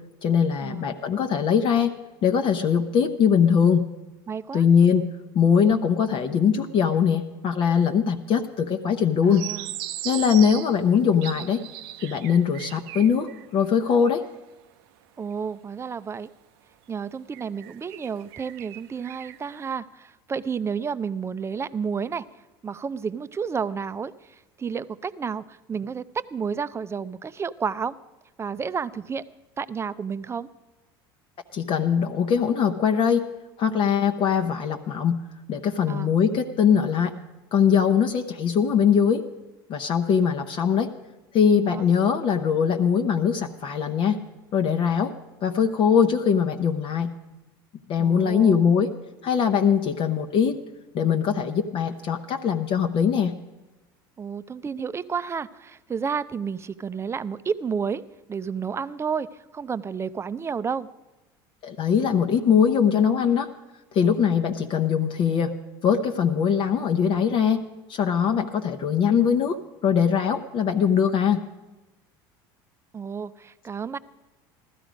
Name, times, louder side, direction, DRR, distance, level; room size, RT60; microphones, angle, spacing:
voice 1, 0.2-1.9 2.2-3.8 4.5-5.1 5.3-9.4 10.0-11.6 12.0-14.2 31.5-33.2 33.6-35.2 35.5-37.1 37.5-39.2 39.7-40.9 41.3-44.2 44.5-45.1 45.4-47.1 47.9-48.9 49.2-50.6 50.9-53.3 61.6-63.5 63.9-65.5 65.8-67.6 67.9-71.4, left 7 dB, 45° left, 4 dB, 0.8 m, -21 dB
voice 2, 4.3-4.6 9.2-9.7 15.2-16.3 16.9-22.3 22.6-28.0 28.4-29.3 29.6-30.5 35.9-36.1 41.7-41.8 48.0-48.7 54.2-58.0 58.3-60.9 72.9-74.0, right 6 dB, 20° right, 15 dB, 0.5 m, -31 dB
sound 1, 9.3-13.6 13.9-14.4 15.3-15.4 17.3-19.6, right 14 dB, 75° right, 0.6 m, -38 dB
15.0 x 12.5 x 5.1 m, 1.1 s
supercardioid pair, 95°, 12 cm